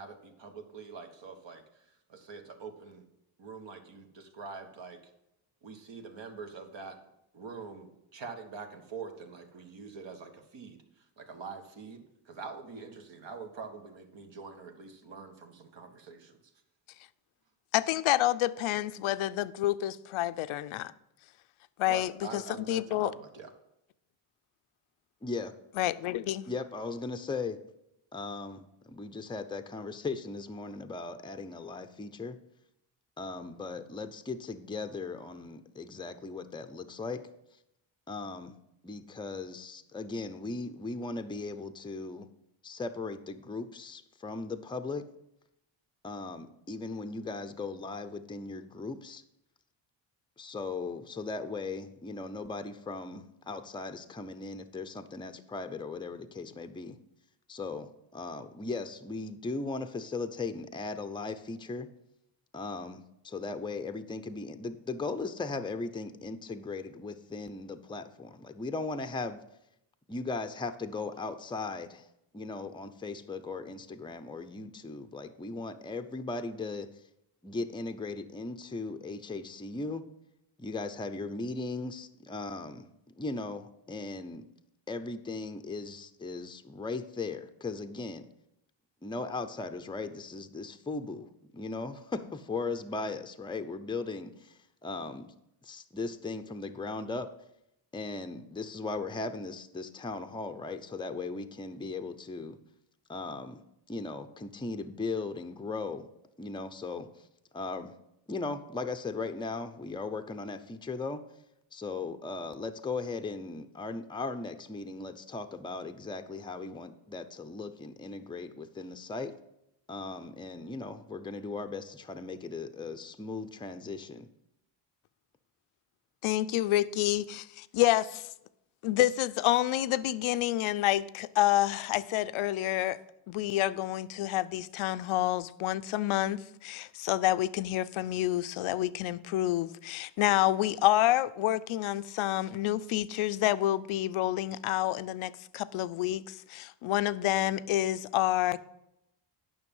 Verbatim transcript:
have it be publicly. Like, so if like, let's say it's an open room like you described, like we see the members of that room chatting back and forth, and like we use it as like a feed, like a live feed, because that would be interesting. That would probably make me join or at least learn from some conversations. I think that all depends whether the group is private or not, right? Right. Because I, some I, people, like, yeah. Yeah. right, Ricky? Yep. I was gonna say, um, we just had that conversation this morning about adding a live feature. Um, but let's get together on exactly what that looks like. Um, because again, we, we want to be able to separate the groups from the public. Um, even when you guys go live within your groups. So, so that way, you know, nobody from outside is coming in if there's something that's private or whatever the case may be. So, uh, yes, we do want to facilitate and add a live feature. Um, so that way everything can be, the, the goal is to have everything integrated within the platform. Like, we don't want to have you guys have to go outside, you know, on Facebook or Instagram or YouTube. Like, we want everybody to get integrated into H H C U. You guys have your meetings, um, you know, and everything is is right there. Because again, no outsiders, right? This is this FUBU, you know, for us, by us, right? We're building um, this thing from the ground up. And this is why we're having this this town hall, right? So that way we can be able to, um, you know, continue to build and grow, you know. So, um, you know, like I said, right now we are working on that feature though. So uh, let's go ahead and our our next meeting, let's talk about exactly how we want that to look and integrate within the site. Um, and, you know, we're going to do our best to try to make it a, a smooth transition. Thank you, Ricky. Yes, this is only the beginning. And like uh, I said earlier, we are going to have these town halls once a month so that we can hear from you, so that we can improve. Now, we are working on some new features that will be rolling out in the next couple of weeks. One of them is our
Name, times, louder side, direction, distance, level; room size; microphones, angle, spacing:
voice 1, 0.0-3.0 3.4-5.0 5.6-7.0 7.3-16.4 21.9-23.5, right 4 dB, 60° right, 1.5 m, -45 dB
voice 2, 17.7-20.9 21.8-22.4 22.7-23.1 25.8-26.5 126.2-128.3 128.8-133.0 133.3-148.6, left 14 dB, 75° left, 0.6 m, -28 dB
voice 3, 25.2-25.5 26.5-27.6 28.1-32.4 33.2-37.3 38.1-38.6 38.8-42.3 42.6-45.1 46.0-49.2 50.4-57.0 57.5-61.9 62.5-69.4 70.1-72.1 72.3-76.9 77.4-80.0 80.6-82.9 83.2-84.4 84.9-88.3 89.0-95.3 95.6-97.3 97.9-102.6 103.1-103.6 103.9-106.1 106.4-107.1 107.5-107.9 108.3-111.2 111.7-119.3 119.9-124.3, left 3 dB, 10° left, 0.6 m, -38 dB
9.6 x 5.8 x 5.4 m
cardioid pair, 85°, 50 cm